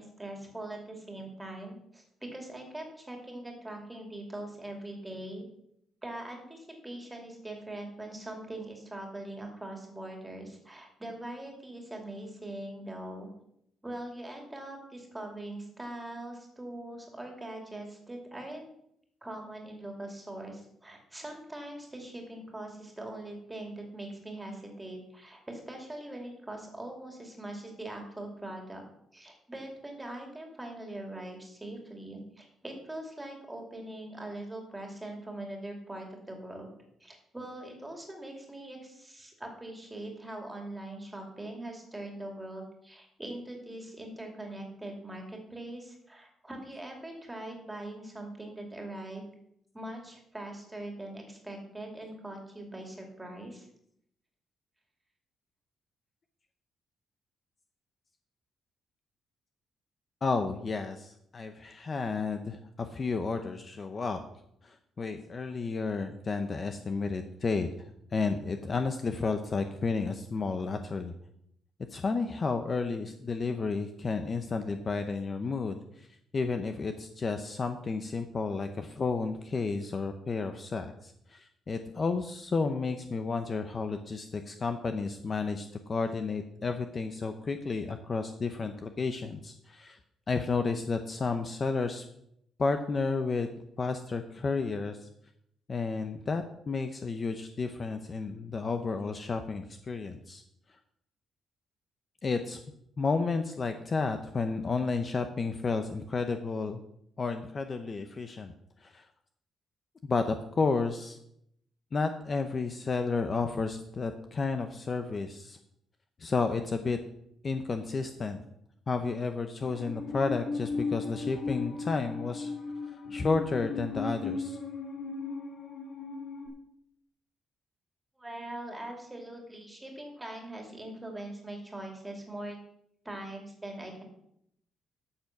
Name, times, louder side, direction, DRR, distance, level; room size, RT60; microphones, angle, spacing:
voice 1, 0.0-5.5 6.0-13.3 13.8-18.7 19.2-28.8 29.1-36.7 37.0-49.3 49.7-53.7 128.2-132.6 133.0-134.0, right 1 dB, 10° right, 2 dB, 2.7 m, -42 dB
voice 2, 60.2-64.2 64.6-67.7 68.1-71.1 71.9-76.1 76.3-90.0 90.3-92.1 92.6-93.5 93.8-95.1 95.7-100.4 102.2-102.6 103.0-106.8 107.2-108.5 108.8-109.0 110.0-111.2 111.9-115.6 116.2-117.0 117.4-118.4 118.9-122.5 123.1-124.6, left 4 dB, 30° left, 7 dB, 0.7 m, -32 dB
Musical instrument, 119.6-126.5, left 4 dB, 60° left, 2.5 m, -36 dB
13.0 x 7.1 x 5.9 m, 0.74 s
cardioid pair, 160°, 0 cm